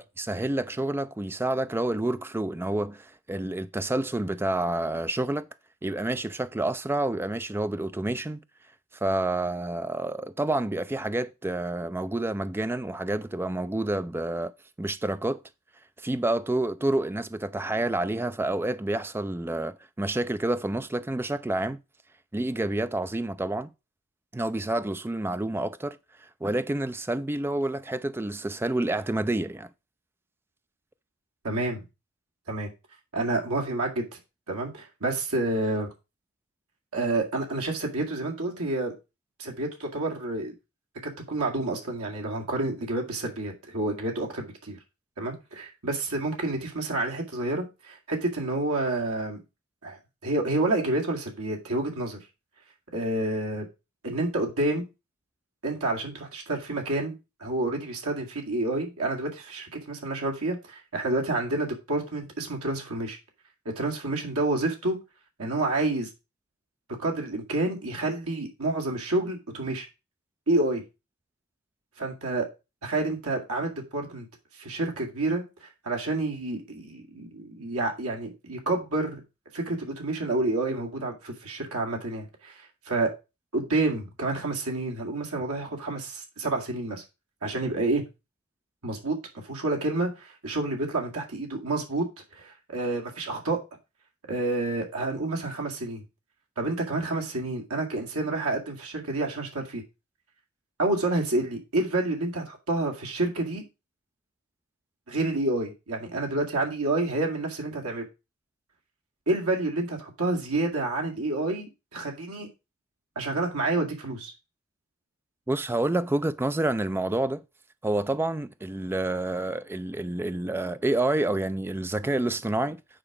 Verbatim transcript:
يسهل لك شغلك ويساعدك، اللي هو الورك فلو، ان هو ال- التسلسل بتاع شغلك يبقى ماشي بشكل اسرع، ويبقى ماشي اللي هو بالاوتوميشن. فطبعا بيبقى في حاجات آه، موجودة مجانا، وحاجات بتبقى موجودة ب- باشتراكات. في بقى طو- طرق الناس بتتحايل عليها، في اوقات بيحصل آه، مشاكل كده في النص، لكن بشكل عام ليه ايجابيات عظيمة طبعا، ان هو بيساعد لوصول المعلومة اكتر. ولكن السلبي اللي هو بيقول لك حتة الاستسهال والاعتمادية يعني. تمام. تمام. انا موافق معاك جدا. تمام. بس آه، آه، انا انا شايف سلبياته زي ما انت قلت، هي سلبياته تعتبر آه، تكاد تكون معدومه اصلا. يعني لو هنقارن الايجابيات بالسلبيات، هو ايجابياته اكتر بكتير. تمام. بس ممكن نضيف مثلا عليه حته صغيره، حته ان هو آه، هي هي ولا ايجابيات ولا سلبيات، هي وجهه نظر. آه، ان انت قدام، انت علشان تروح تشتغل في مكان هو اوريدي بيستخدم فيه الاي اي. انا دلوقتي في شركتي مثلا اللي انا شغال فيها، احنا دلوقتي عندنا ديبارتمنت اسمه ترانسفورميشن. الترانسفورميشن ده وظيفته ان هو عايز بقدر الامكان يخلي معظم الشغل اوتوميشن، اي اي. فانت تخيل انت عامل ديبارتمنت في شركه كبيره علشان ي... ي... يع- يعني يكبر فكره الاوتوميشن او الاي اي موجود عم- في في الشركه عامه يعني. فقدام كمان خمس سنين هنقول مثلا الموضوع هياخد خمس سبع سنين مثلا عشان يبقى ايه، مظبوط، ما فيهوش ولا كلمه، الشغل اللي بيطلع من تحت ايده مظبوط، آه ما فيش اخطاء. آه هنقول مثلا خمس سنين. طب انت كمان خمس سنين انا كانسان رايح اقدم في الشركه دي عشان اشتغل فيها، اول سؤال هيتسال لي ايه الفاليو اللي انت هتحطها في الشركه دي غير الاي اي؟ يعني انا دلوقتي عندي اي اي هيعمل نفس اللي انت هتعمله، ايه الفاليو اللي انت هتحطها زياده عن الاي اي تخليني اشغلك معايا واديك فلوس؟ بص هقول لك وجهة نظري عن الموضوع ده. هو طبعا ال ال ال ال إيه آي، او يعني الذكاء الاصطناعي،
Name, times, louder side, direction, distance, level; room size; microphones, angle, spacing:
voice 1, 0.0-5.5 5.8-8.4 9.0-14.5 14.8-15.4 16.0-21.8 22.3-23.7 24.3-29.7 115.5-117.4 117.8-122.8, right 2 dB, 10° right, 0.3 m, -28 dB
voice 2, 31.4-31.8 32.5-32.7 33.1-34.2 34.5-35.9 36.9-38.9 39.4-40.5 41.0-44.8 45.2-49.4 49.8-52.2 52.9-53.7 54.0-54.9 55.6-63.2 63.7-65.0 65.4-66.1 67.0-69.9 70.5-70.8 72.0-72.5 72.8-74.3 74.5-79.2 79.5-83.1 83.5-87.0 87.4-88.1 88.8-92.0 92.3-93.6 94.3-96.0 96.6-99.8 100.8-103.7 105.1-108.0 109.3-112.5 113.2-114.3, right 2 dB, 80° right, 2.1 m, -29 dB
8.9 x 4.9 x 4.8 m
head